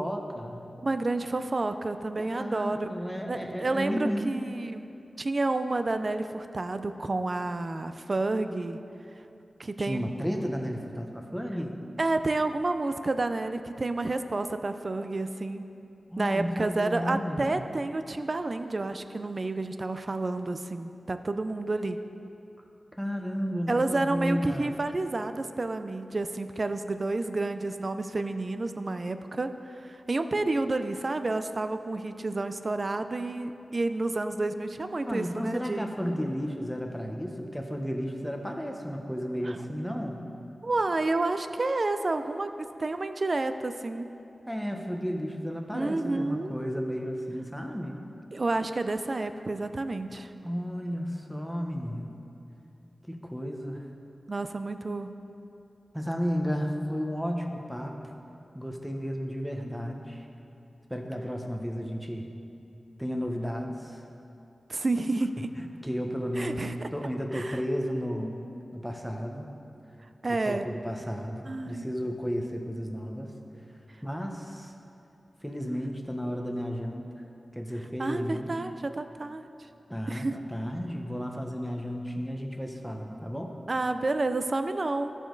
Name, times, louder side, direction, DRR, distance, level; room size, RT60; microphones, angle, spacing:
voice 1, 0.0-0.7 2.2-4.4 9.8-11.8 16.1-17.6 23.0-24.7 35.1-40.2 44.5-48.0 50.4-52.2 53.0-53.8 55.9-58.0 58.5-60.2 60.9-62.2 63.0-64.0 65.8-68.4 68.7-69.5 70.3-73.3 74.0-74.7 75.4-77.2 77.5-78.5 79.9-83.5, equal, ahead, 2 dB, 1.0 m, -33 dB
voice 2, 0.8-2.9 3.3-4.9 5.2-8.8 9.6-10.1 12.0-15.7 16.2-22.0 23.7-35.9 39.4-39.6 40.6-42.5 42.8-44.1 45.7-46.5 48.3-50.3 54.3-55.2 64.7-65.5 66.4-66.9 67.3-67.6 70.2-70.7 71.4-71.9 78.0-79.4 80.1-80.3 83.7-85.1, right 2 dB, 45° right, 9 dB, 0.4 m, -30 dB
14.0 x 5.0 x 3.9 m, 2.7 s
cardioid pair, 60°, 0 cm